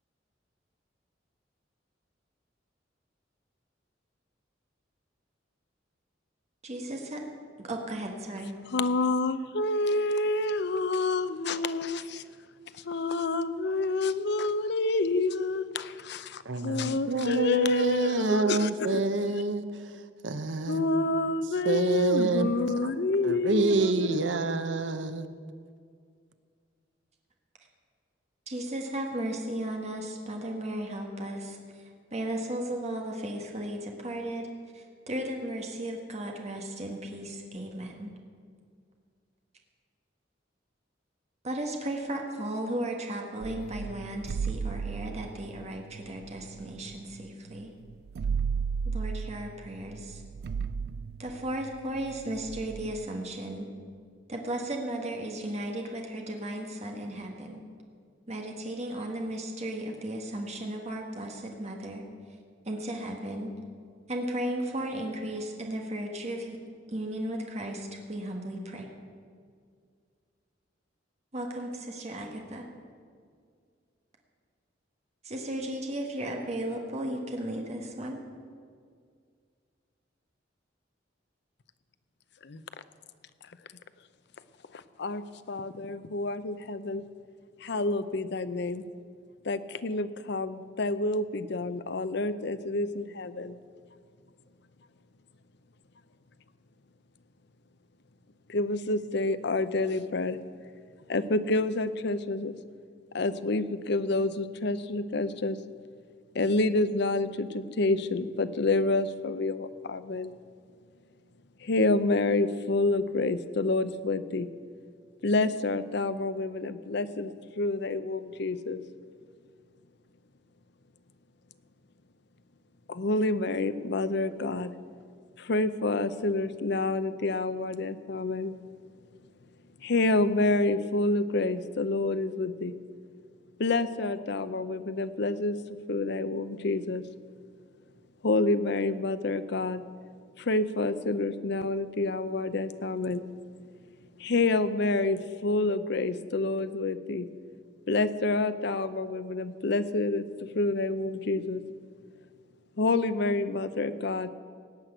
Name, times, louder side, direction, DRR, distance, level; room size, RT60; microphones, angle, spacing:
voice 1, 6.6-7.2 7.6-8.6 28.5-31.6 32.1-34.4 34.7-38.1 41.4-47.7 48.8-50.2 51.2-53.7 54.3-57.6 58.3-62.0 62.6-63.5 64.1-66.6 66.9-68.9 71.3-72.6 75.2-78.2, right 1 dB, 35° right, 1 dB, 1.5 m, -35 dB
voice 2, 8.7-12.2 12.8-19.4 20.7-24.2 82.4-82.6 84.7-85.2 85.5-87.0 87.6-88.8 89.4-93.6 98.5-100.4 101.1-102.5 103.1-105.6 106.3-110.3 111.6-114.5 115.2-118.8 122.9-124.7 125.4-128.5 129.8-132.7 133.6-135.6 135.9-137.0 138.2-139.8 140.4-143.3 144.2-147.3 147.9-151.6 152.8-154.3, left 2 dB, 65° left, 13 dB, 0.6 m, -28 dB
voice 3, 16.4-19.6 20.2-20.9 21.6-22.5 22.8-22.9 23.2-25.3, right 3 dB, 85° right, 10 dB, 0.8 m, -27 dB
sound 1, 43.4-47.3 47.6-47.7 47.9-53.1, right 6 dB, 55° right, 0.3 m, -35 dB
17.5 x 6.1 x 9.2 m, 2.1 s
head